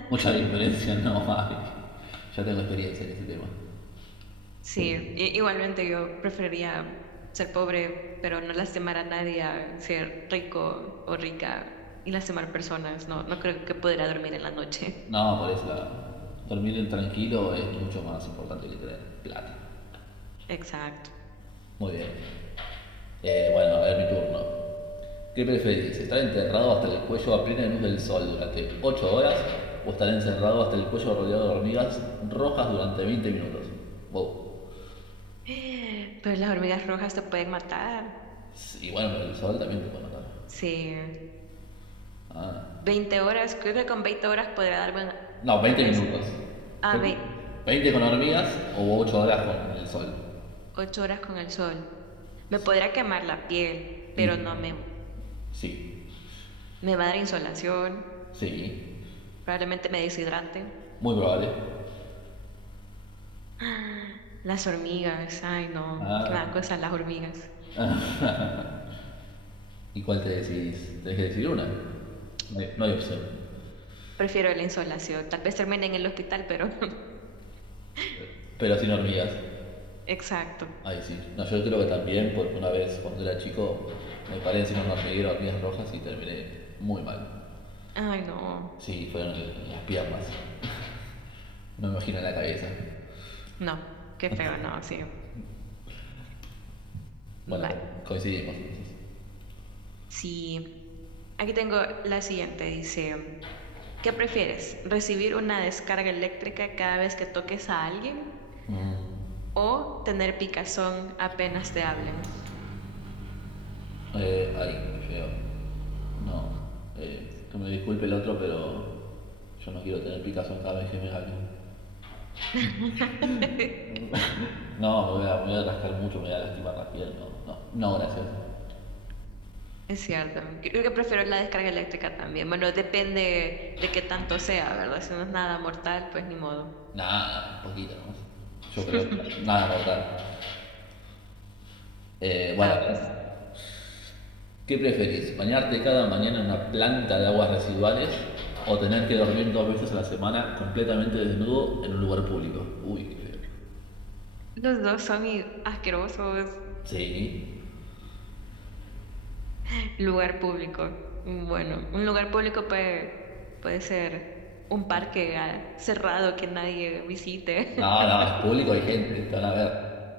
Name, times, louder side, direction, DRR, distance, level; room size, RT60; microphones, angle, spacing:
voice 1, 0.1-1.7 2.0-3.5 4.8-4.9 13.3-13.4 15.1-19.0 19.2-19.6 21.8-22.8 23.2-24.5 25.4-33.7 34.1-34.3 38.6-40.3 42.3-42.6 45.4-46.3 46.9-47.1 47.7-50.1 54.2-54.6 55.5-55.8 56.3-56.5 58.4-58.7 61.0-61.6 66.0-66.4 67.7-69.1 69.9-71.8 72.5-73.2 74.0-74.2 78.2-78.3 78.6-79.4 80.8-86.4 86.8-87.2 88.8-91.0 91.3-91.4 91.8-92.8 93.2-93.4 94.4-94.5 95.3-95.4 95.9-96.3 97.5-97.8 98.1-98.6 103.4-104.1 108.7-109.2 111.6-111.7 114.1-115.4 116.2-116.5 117.0-118.8 119.7-121.4 122.0-122.7 123.0-123.5 123.9-128.4 133.8-134.4 136.9-138.1 138.6-140.6 141.7-141.8 142.2-143.0 143.5-144.1 144.7-153.4 156.9-157.4 164.9-165.0 167.8-169.7, left 1 dB, 20° left, 4 dB, 0.6 m, -28 dB
voice 2, 4.7-6.9 7.3-8.0 8.2-11.6 12.1-14.9 20.5-20.9 35.5-38.1 40.5-41.1 42.8-45.1 45.8-45.9 46.8-47.2 50.7-51.9 52.5-53.8 54.2-54.9 56.8-58.0 59.5-60.7 63.6-67.5 74.2-76.9 78.0-78.3 80.1-80.7 88.0-88.7 93.6-93.8 94.2-95.1 97.5-97.7 100.1-100.6 101.4-103.3 104.0-108.3 108.7-108.9 109.6-112.4 122.5-123.1 123.6-123.7 124.1-124.5 129.9-133.5 133.8-136.7 138.8-139.2 142.6-142.8 154.6-156.5 159.6-160.9 161.2-163.1 163.6-164.2 164.7-167.9, right 7 dB, 85° right, 11 dB, 0.4 m, -29 dB
Mallet percussion, 23.3-25.3, left 4 dB, 65° left, 0.6 m, -27 dB
Microwave oven, 111.4-116.6, right 1 dB, 25° right, 0.5 m, -37 dB
11.5 x 5.3 x 3.5 m, 2.1 s
head